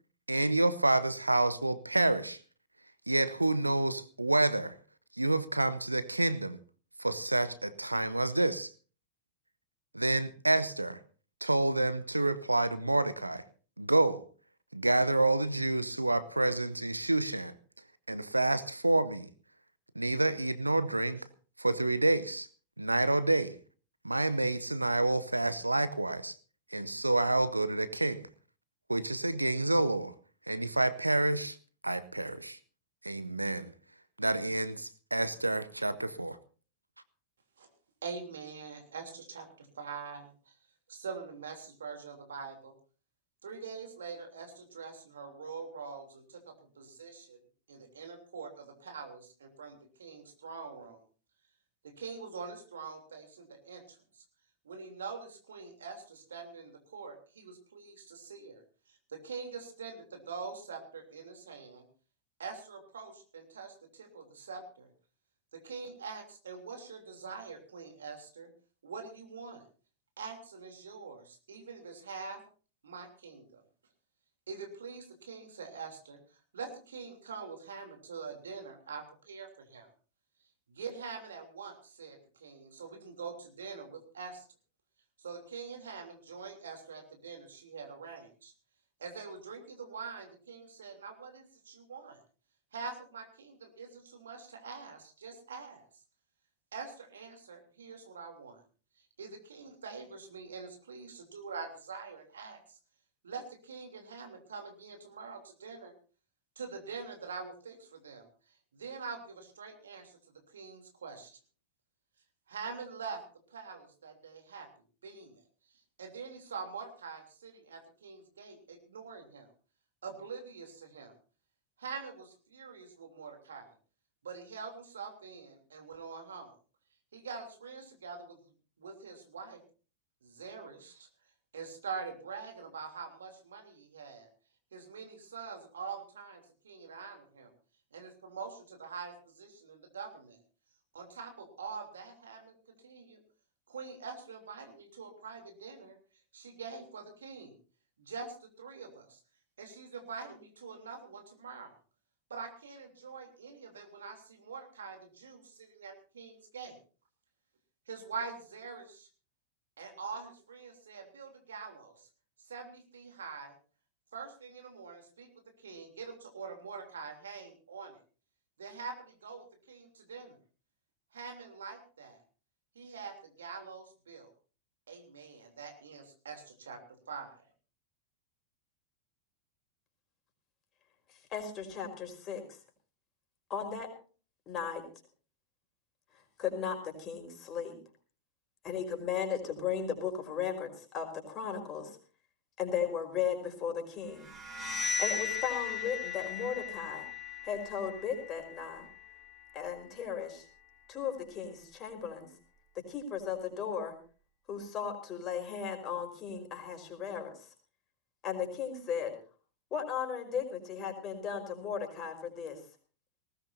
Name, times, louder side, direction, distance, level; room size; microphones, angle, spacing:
voice 1, 0.3-2.4 3.1-4.8 5.1-6.6 7.0-8.7 9.9-11.0 11.4-13.4 13.8-14.2 14.7-17.5 18.1-19.3 19.9-21.3 21.6-22.5 22.8-23.6 24.0-26.4 26.7-28.3 28.9-30.1 30.5-31.6 31.8-32.6 33.0-33.7 34.2-36.4, right 2 dB, 85° right, 0.7 m, -28 dB
voice 2, 38.0-40.6 40.9-42.7 43.4-47.4 47.7-51.0 51.8-54.2 54.6-58.6 58.9-61.8 62.4-64.9 65.5-68.5 68.8-69.6 70.2-72.4 72.8-73.6 74.5-79.9 80.7-84.4 85.2-88.5 89.0-92.2 92.7-95.8 96.7-98.6 99.2-102.8 103.2-105.9 106.5-108.3 108.7-110.2 110.5-111.4 112.5-113.2 113.5-114.7 115.0-115.4 116.0-119.5 120.0-121.1 121.8-123.7 124.2-126.5 127.1-129.6 130.2-131.1 131.5-134.3 134.7-137.5 137.9-140.4 140.9-143.2 143.7-145.9 146.3-147.5 148.0-149.2 149.6-151.7 152.3-156.7 157.9-159.1 159.8-162.1 162.5-163.5 164.1-165.3 165.6-168.0 168.6-170.4 171.1-172.2 172.7-174.3 174.9-176.8 177.1-177.4, right 5 dB, 70° right, 3.3 m, -44 dB
voice 3, 181.1-182.6 183.5-183.9 184.5-184.8 186.4-187.7 188.6-192.0 192.6-194.3 194.7-197.0 197.4-198.9 199.5-200.5 200.9-202.3 202.9-203.9 204.5-207.5 208.2-209.1 209.7-212.6, left 7 dB, 30° left, 5.0 m, -36 dB
sound 1, 194.2-199.9, left 7 dB, 10° right, 6.8 m, -37 dB
19.5 x 18.5 x 2.8 m
figure-of-eight pair, 90°, 0 cm